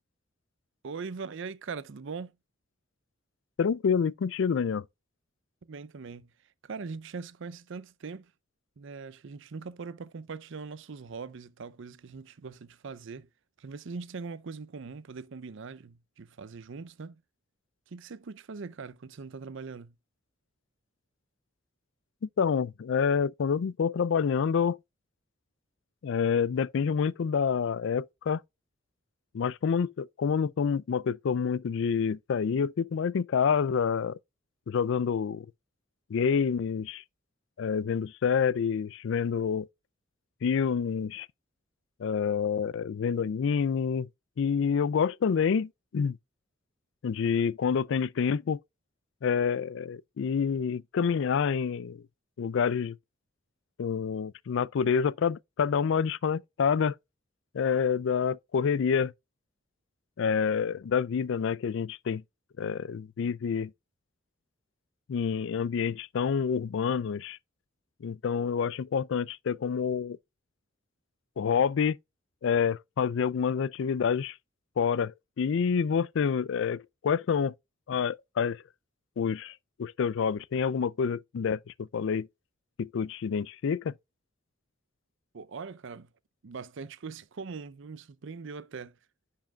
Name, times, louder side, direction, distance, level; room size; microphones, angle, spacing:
voice 1, 0.8-2.3 5.6-6.3 6.6-8.3 8.8-13.3 13.6-17.2 17.9-19.9 85.3-86.1 86.4-89.0, right 4 dB, 65° right, 0.5 m, -41 dB
voice 2, 3.6-4.8 22.2-24.8 26.0-28.4 29.3-34.2 34.7-35.5 36.1-37.0 37.6-39.7 40.4-41.3 42.0-44.1 44.4-46.2 47.0-48.6 49.2-52.0 52.4-52.9 53.8-56.9 57.5-59.1 60.2-62.2 62.6-63.7 65.1-67.4 68.0-70.2 71.4-72.0 72.4-74.4 74.8-77.5 77.9-78.6 79.2-79.5 79.8-82.3 82.8-83.9, left 6 dB, 65° left, 0.4 m, -28 dB
10.0 x 5.6 x 2.3 m
head